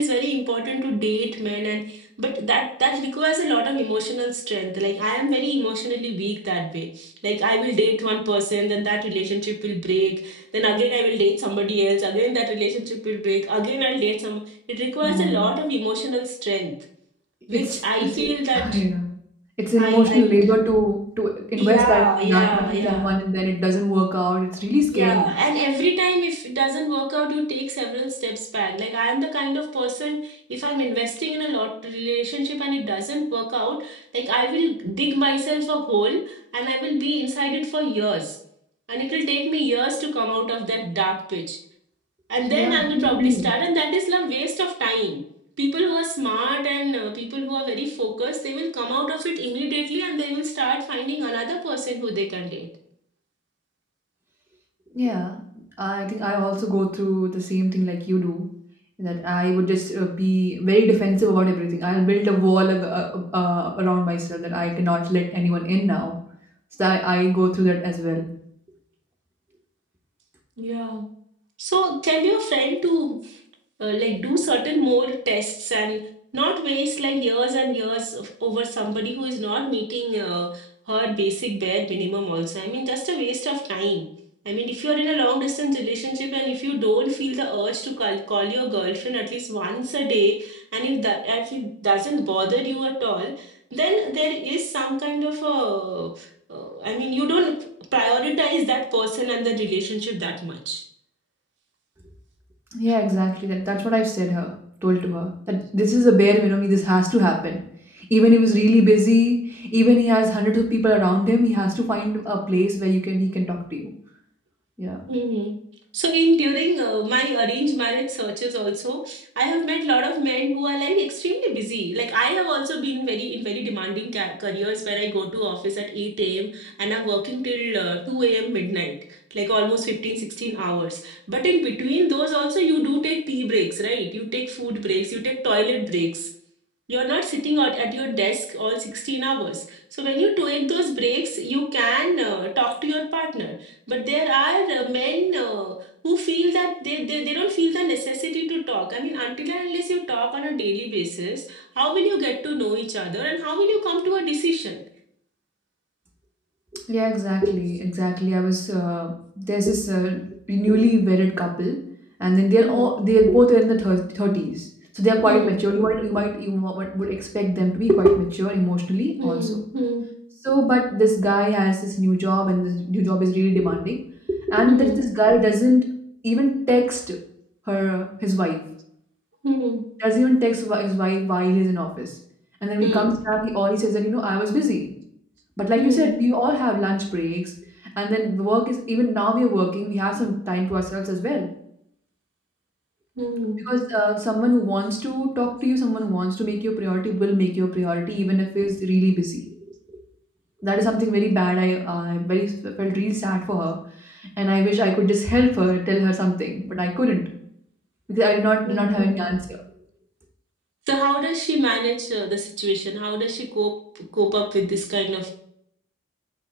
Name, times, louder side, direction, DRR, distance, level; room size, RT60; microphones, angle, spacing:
voice 1, 0.0-14.4 14.7-16.7 17.5-18.8 19.8-20.4 21.6-23.1 24.8-38.4 38.9-41.6 42.3-45.2 45.6-52.7 70.6-71.1 71.6-73.4 73.8-76.0 76.3-84.1 84.4-100.8 115.1-115.6 115.9-136.3 136.9-145.8 146.0-154.8 162.6-162.9 165.2-165.5 169.2-170.1 174.7-175.0 179.4-179.8 182.8-183.1 185.8-186.1 193.2-193.6 208.6-209.3 210.9-215.3, right 2 dB, 60° right, 3 dB, 0.8 m, -24 dB
voice 2, 15.0-15.5 17.5-17.6 18.0-18.3 18.5-19.1 19.6-25.3 42.5-43.5 54.9-55.4 55.8-58.4 59.0-66.1 66.8-68.3 102.7-104.5 104.8-107.6 108.0-113.9 114.8-115.0 156.9-160.2 160.5-161.8 162.2-164.7 164.9-169.4 170.4-174.0 174.5-175.9 176.2-177.2 177.7-178.6 180.0-182.1 182.6-184.9 185.6-187.4 188.0-191.5 193.7-199.4 200.6-203.8 204.4-207.2 208.1-209.4, equal, 10° right, -1 dB, 1.2 m, -21 dB
8.5 x 3.8 x 3.3 m, 0.68 s
head